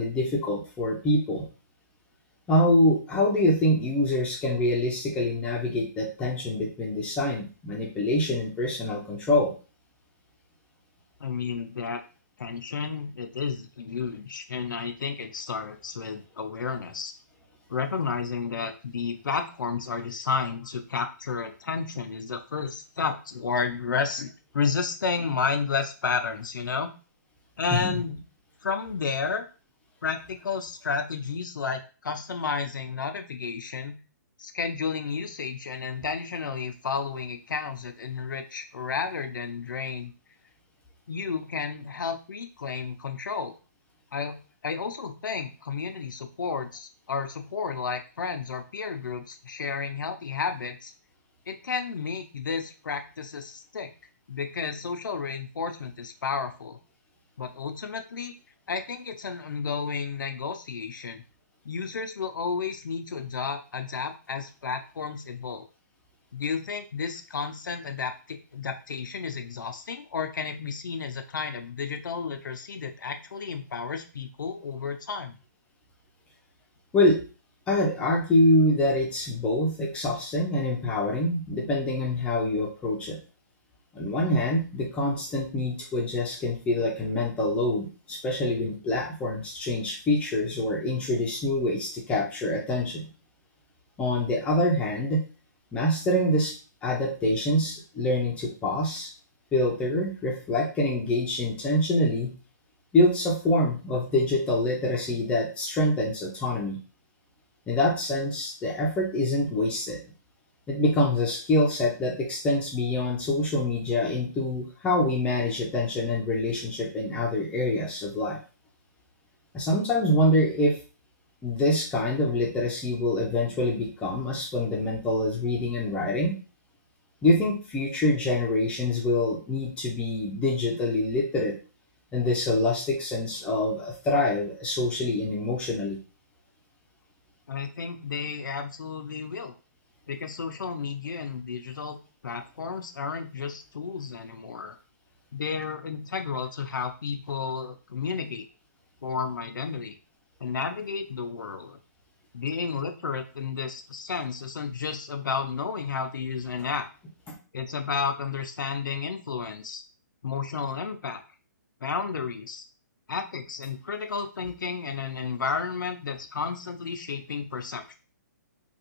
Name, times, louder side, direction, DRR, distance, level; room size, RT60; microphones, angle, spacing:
voice 1, 0.0-1.5 2.5-9.5 27.7-27.9 76.9-77.2 77.7-83.2 83.9-93.1 94.0-95.2 95.7-96.5 96.8-99.1 99.5-102.3 102.9-106.8 107.7-110.0 110.7-118.4 119.5-120.8 121.4-126.4 127.2-131.5 132.1-136.0, left 1 dB, 10° left, -1 dB, 0.6 m, -25 dB
voice 2, 11.2-12.0 12.4-17.1 17.7-24.3 24.5-26.9 27.6-28.2 28.6-29.4 30.0-34.0 34.4-40.1 41.1-43.5 44.1-50.9 51.5-53.9 54.3-56.8 57.4-58.3 58.7-61.2 61.7-65.6 66.3-75.3 137.5-139.5 140.1-142.0 142.2-144.8 145.3-148.4 149.0-149.9 150.4-151.8 152.3-156.9 157.5-159.8 160.2-161.2 161.8-162.6 163.1-167.9, left 5 dB, 85° left, 6 dB, 0.5 m, -32 dB
3.4 x 2.3 x 2.9 m, 0.34 s
hypercardioid pair, 150°, 10 cm